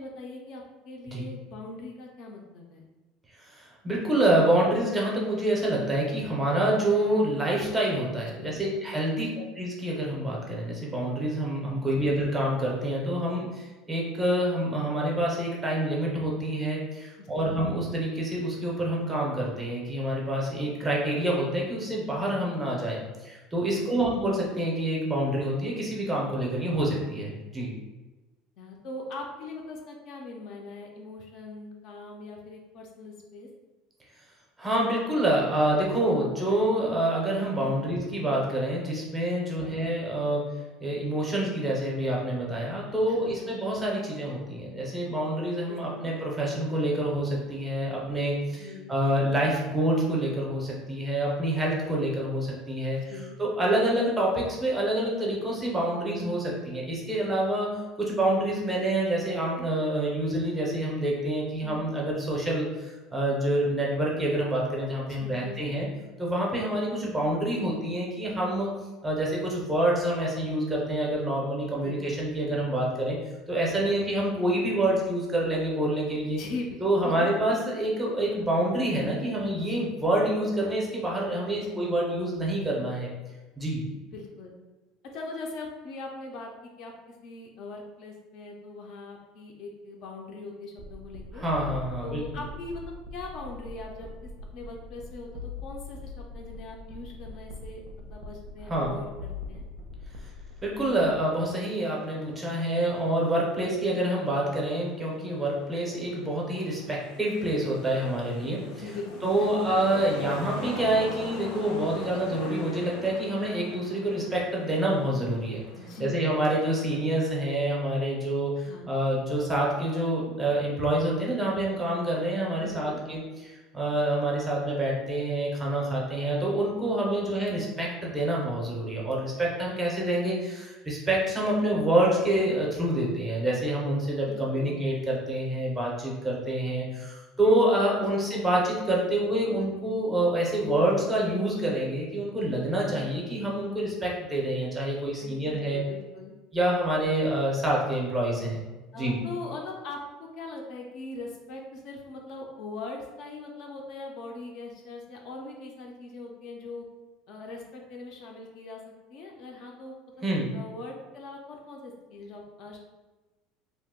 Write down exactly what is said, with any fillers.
बताइए कि आपके जी। लिए बाउंड्री का क्या मतलब है? बिल्कुल अ, बाउंड्रीज़ जहाँ तक मुझे ऐसा लगता है कि हमारा जो लाइफ़स्टाइल होता है, जैसे हेल्दी जी, बाउंड्रीज़ की अगर हम बात करें, जैसे बाउंड्रीज़ हम हम कोई भी अगर काम करते हैं, तो हम एक अ, हम हमारे पास एक टाइम लिमिट होती है और जी, हम उस तरीके से उसके ऊपर हम काम करते हैं कि हमारे पास एक क्राइटेरिया होता है कि उससे बाहर हम ना जाएँ। तो इसको हम बोल सकते हैं कि एक बाउंड्री होती है, किसी भी काम को लेकर ये हो सकती है। जी। अच्छा तो आपके लिए मतलब इसका क्या मेन मायना है? इमोशन, काम या फिर एक पर्सनल स्पेस? हाँ, बिल्कुल अ, देखो जो अ, अगर हम बाउंड्रीज़ की बात करें जिसमें जो है अ, ए इमोशंस की जैसे अभी आपने बताया, तो इसमें बहुत सारी चीज़ें होती हैं। जैसे बाउंड्रीज़ हम जैसे कि? अपने प्रोफ़ेशन को लेकर हो सकती है, अपने जी, अ, लाइफ़ गोल्स को लेकर हो सकती है, अपनी हेल्थ को लेकर हो सकती है। जी, तो अलग-अलग टॉपिक्स पे अलग-अलग तरीकों से बाउंड्रीज़ हो सकती हैं। इसके अलावा कुछ बाउंड्रीज़ मैंने जैसे आम अ अ, यूजुअली जैसे हम देखते हैं कि हम हुँ, अगर सोशल अ, जो नेटवर्क की अगर हम बात करें जहाँ पे हम जी, रहते हैं, तो वहाँ पे हमारी कुछ बाउंड्री होती हैं कि हम अ, जैसे कुछ वर्ड्स हम ऐसे यूज़ करते हैं अगर नॉर्मली जी, कम्युनिकेशन की अगर हम बात करें, तो ऐसा नहीं है कि हम कोई भी वर्ड्स यूज़ कर लेंगे बोलने के लिए। जी, तो बिल्कुल। हमारे पास एक एक बाउंड्री है ना कि हमें ये वर्ड यूज़ करने हैं, इसके बाहर हमें कोई जी, वर्ड यूज़ नहीं करना है। जी। बिल्कुल। अच्छा तो जैसे अभी आपने बात की कि आप किसी अ, वर्क प्लेस में हैं तो वहाँ आपकी एक बाउंड्री होती है शब्दों को लेके। हाँ, हाँ, हाँ, तो बिल्कुल। आपकी मतलब क्या बाउंड्री है? आप जब किस अपने वर्क प्लेस में होते हो तो कौन-से ऐसे शब्द हैं जिन्हें आप यूज़ करने से मतलब बचते हैं, हाँ। अवॉइड करते हैं? बिल्कुल अ, बहुत सही आपने पूछा है और वर्क प्लेस की अगर हम बात करें क्योंकि वर्क प्लेस एक बहुत ही रिस्पेक्टिव प्लेस होता है हमारे लिए। जी, तो बिल्कुल। अ, यहाँ पे क्या है कि देखो बहुत ही ज़्यादा ज़रूरी मुझे लगता है कि हमें एक-दूसरे को रिस्पेक्ट देना बहुत ज़रूरी है। जैसे जी, हमारे जो सीनियर्स हैं, हमारे जो हाँ। अ, जो साथ के जो अ, एम्प्लॉइज़ होते हैं ना जहाँ पे हम काम कर रहे हैं हमारे साथ हुँ, के अ, हमारे साथ में बैठते हैं, खाना खाते हैं, तो उनको हमें जो है रिस्पेक्ट देना बहुत ज़रूरी है और रिस्पेक्ट हम कैसे देंगे? रिस्पेक्ट्स हम अपने वर्ड्स के अ, थ्रू देते हैं। जैसे हम उनसे जब बिल्कुल। कम्युनिकेट करते हैं, बातचीत करते हैं, तो अ, उनसे जी, बातचीत करते हुए उनको अ, ऐसे वर्ड्स का यूज़ करेंगे कि उनको लगना चाहिए कि हम उनको रिस्पेक्ट दे रहे हैं, चाहे कोई सीनियर है बिल्कुल, बिल्कुल। या हमारे अ, साथ के एम्प्लॉइज़ हैं। अ, जी। तो मतलब आपको क्या लगता है कि रिस्पेक्ट सिर्फ़ मतलब वर्ड्स का ही मतलब होता है या बॉडी गेस्चर्स या और भी कई सारी चीज़ें होती हैं जो अ, रिस्पेक्ट देने में शामिल की जा सकती हैं? अगर हाँ, तो मतलब हुँ। अ, वर्ड्स के अलावा कौन-कौन सी ऐसी चीज़ें जो आप अ,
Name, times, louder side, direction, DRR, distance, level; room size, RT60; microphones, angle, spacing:
voice 1, 0.0-2.9 8.4-8.6 9.1-9.4 12.0-12.2 17.2-17.6 23.8-24.2 28.6-33.5 37.8-38.0 39.6-39.8 43.1-43.5 45.7-46.2 48.5-48.9 53.1-53.4 61.6-61.8 65.2-65.8 71.6-72.1 73.9-74.1 76.4-77.5 81.6-82.0 84.1-84.5 85.1-91.5 92.0-92.8 93.1-95.3 95.6-97.8 98.1-99.6 108.8-109.6 115.8-116.2 118.5-118.9 122.6-123.0 127.1-127.4 134.3-134.8 138.1-138.3 145.2-146.3 148.9-156.9 157.3-159.9 160.5-162.8, left 3 dB, 45° left, 1 dB, 0.3 m, -41 dB
voice 2, 3.4-27.7 34.6-40.4 40.8-53.1 53.4-57.7 58.1-65.9 66.2-68.7 69.0-73.2 73.5-76.4 76.8-83.1 83.6-83.8 91.3-92.2 98.7-98.9 100.6-108.6 109.2-115.6 116.0-145.8 146.5-148.6 148.9-149.1 160.2-160.5, right 1 dB, 10° right, -3 dB, 0.5 m, -27 dB
sound 1, 90.8-101.2, left 3 dB, 90° right, 0.5 m, -42 dB
sound 2, 101.9-117.0, left 2 dB, 80° left, 0.6 m, -43 dB
2.7 x 2.1 x 3.5 m, 1.2 s
cardioid pair, 180°, 0 cm